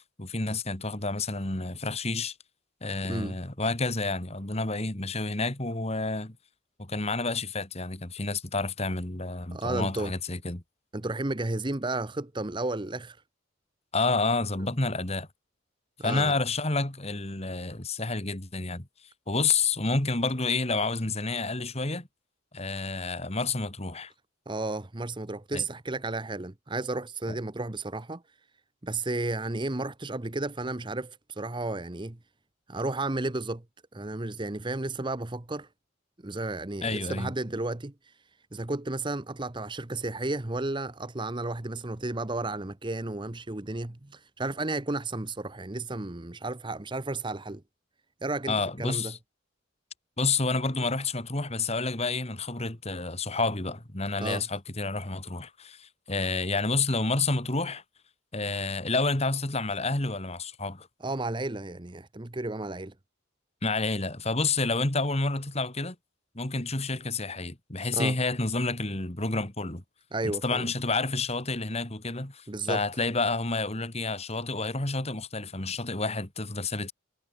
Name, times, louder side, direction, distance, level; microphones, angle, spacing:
voice 1, 0.2-2.3 2.8-6.4 6.8-10.6 13.9-15.3 16.0-18.9 19.3-22.1 22.5-24.1 25.5-25.6 27.3-27.4 36.8-37.3 48.5-49.2 50.2-57.8 58.3-60.9 63.6-66.0 66.3-69.8 70.2-76.9, left 3 dB, 30° left, 2.5 m, -29 dB
voice 2, 3.0-3.4 9.5-10.1 10.9-13.2 16.0-16.3 24.5-28.2 28.8-32.2 32.7-33.6 33.9-35.7 36.2-37.9 38.5-47.6 48.2-49.1 54.2-54.4 61.0-62.9 67.9-68.1 70.1-70.7 72.5-72.8, right 2 dB, 25° right, 0.9 m, -33 dB
head